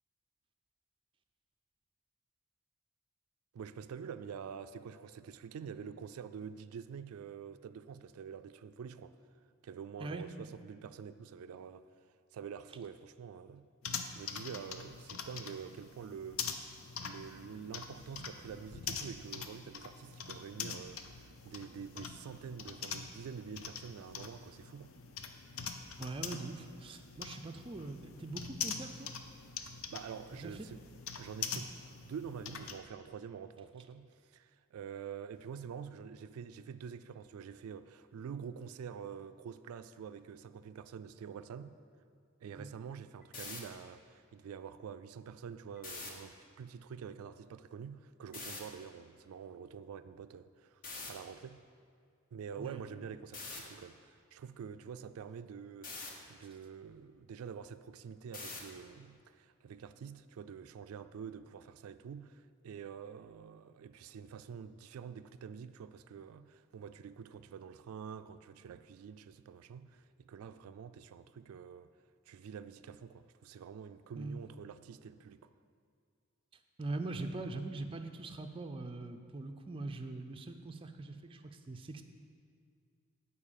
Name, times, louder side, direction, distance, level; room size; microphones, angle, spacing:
voice 1, 3.5-9.2 9.6-11.9 12.3-13.7 14.1-16.5 17.0-24.9 29.6-30.8 31.2-31.7 32.0-41.8 42.4-51.6 52.3-71.9 72.3-75.5, right 7 dB, 90° right, 0.3 m, -47 dB
sound 1, 13.8-32.8, left 6 dB, 75° left, 0.6 m, -44 dB
voice 2, 26.0-29.1 30.4-30.7 42.6-42.7 52.6-52.8 74.2-74.4 76.8-82.0, right 2 dB, 25° right, 0.4 m, -42 dB
sound 2, 43.2-43.6 45.8-46.1 48.3-48.6 50.8-51.1 53.3-53.6 55.8-56.1 58.3-58.7, left 3 dB, 40° left, 1.1 m, -43 dB
10.0 x 4.2 x 7.3 m
head